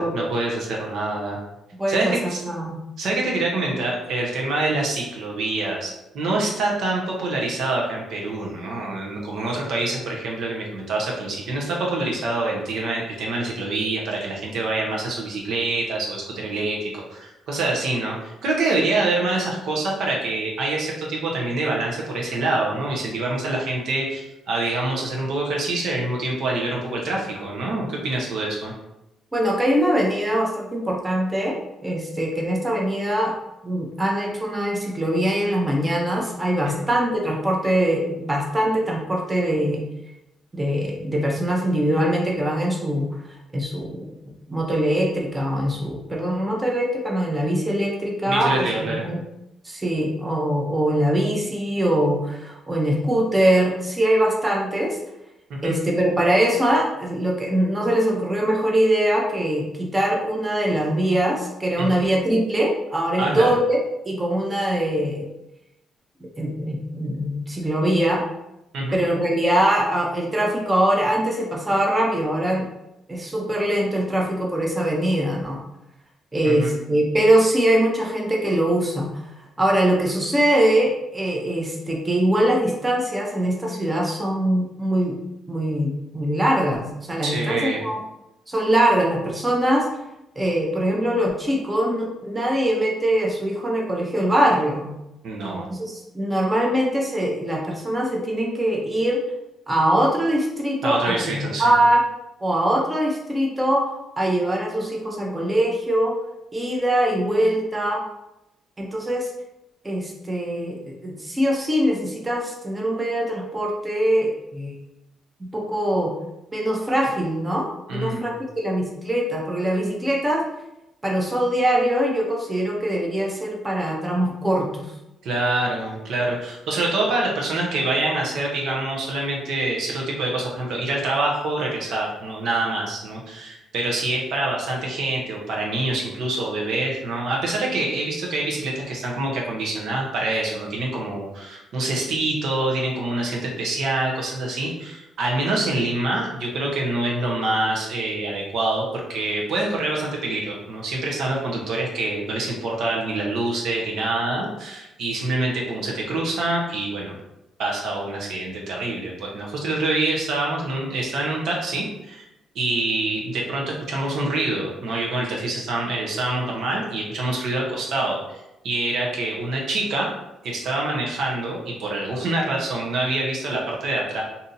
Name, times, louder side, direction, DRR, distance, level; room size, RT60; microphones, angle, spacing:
voice 1, 0.0-1.4 1.9-2.4 3.0-28.7 36.6-36.7 48.3-49.0 55.5-55.7 61.8-62.0 63.2-63.5 68.7-69.0 76.4-76.7 87.2-87.8 95.2-95.7 100.8-101.7 117.9-118.3 125.2-157.1 157.6-162.2 162.5-170.1 170.4-174.2, right 2 dB, 70° right, -1 dB, 0.8 m, -26 dB
voice 2, 1.8-2.8 29.3-33.3 33.6-39.8 40.5-43.1 43.5-44.1 44.5-49.2 49.6-55.0 55.6-63.8 64.1-65.3 66.4-68.2 68.9-72.7 73.1-75.6 76.3-85.2 85.5-88.0 88.5-89.9 90.4-94.9 95.5-99.2 99.7-102.0 102.4-106.2 106.5-108.0 108.8-109.3 109.8-114.7 115.4-116.1 116.5-120.4 121.0-124.9, right 1 dB, 20° right, -2 dB, 0.7 m, -22 dB
2.7 x 2.5 x 4.0 m, 0.92 s
cardioid pair, 90°, 0 cm